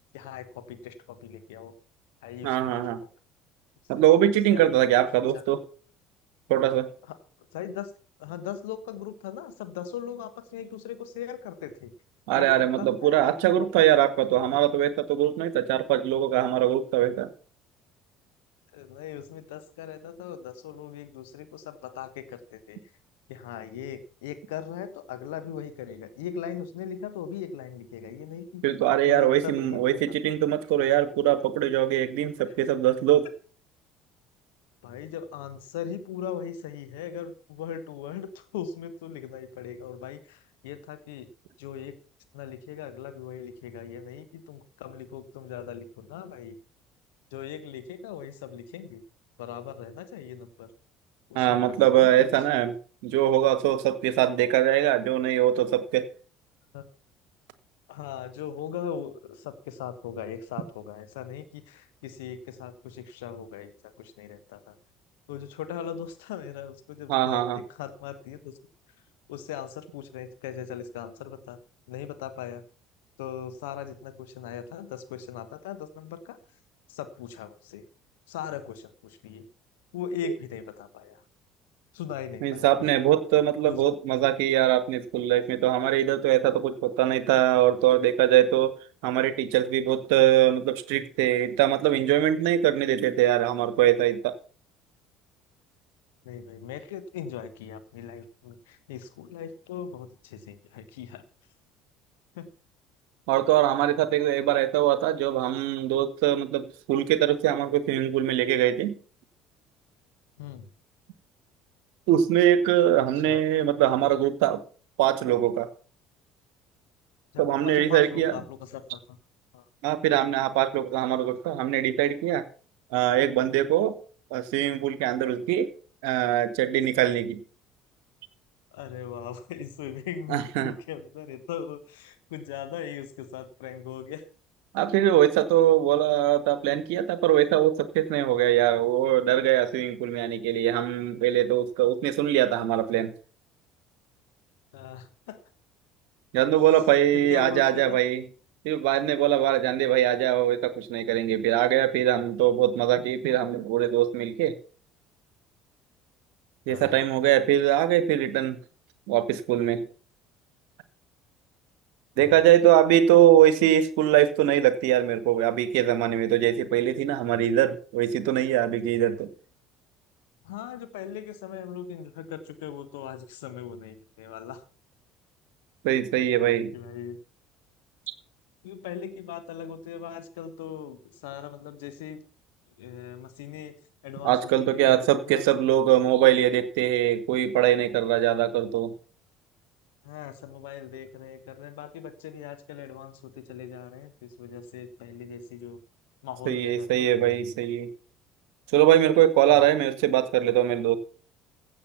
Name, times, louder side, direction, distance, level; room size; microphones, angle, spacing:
voice 1, 0.1-1.7 2.2-2.9 4.5-5.4 7.1-7.2 7.5-7.9 8.2-11.9 12.3-13.7 18.7-22.8 23.3-28.6 29.1-30.0 32.4-32.5 34.8-41.3 41.6-41.9 42.3-46.6 47.3-49.0 49.4-50.7 51.3-52.4 56.7-56.8 57.9-64.8 65.3-68.5 69.3-71.6 71.9-72.6 73.2-76.4 76.9-77.9 78.3-79.4 79.9-81.2 81.9-82.7 83.6-84.0 96.2-101.2 102.3-102.5 110.4-110.7 113.2-113.4 117.3-119.2 119.5-119.6 128.7-134.3 144.7-145.4 147.1-148.0 156.7-157.0 162.2-162.4 170.4-174.6 176.7-177.2 178.6-182.2 182.8-183.8 184.0-185.5 190.0-195.8 196.2-197.4 199.5-199.7, left 9 dB, 65° left, 1.3 m, -39 dB
voice 2, 2.4-3.0 3.9-5.6 6.5-6.9 12.3-17.3 28.6-33.3 51.3-52.7 53.0-56.1 67.1-67.6 82.4-88.7 89.0-94.3 103.3-109.0 112.1-114.6 115.0-115.7 117.4-118.3 119.8-122.5 122.9-124.0 124.3-125.7 126.0-127.4 130.3-130.7 134.7-143.1 146.3-148.2 148.6-154.5 156.7-158.6 159.1-159.8 162.2-169.3 175.8-176.7 184.2-188.9 196.5-197.9 198.7-201.0, right 12 dB, 65° right, 1.1 m, -22 dB
15.5 x 6.5 x 5.7 m
figure-of-eight pair, 55°, 0 cm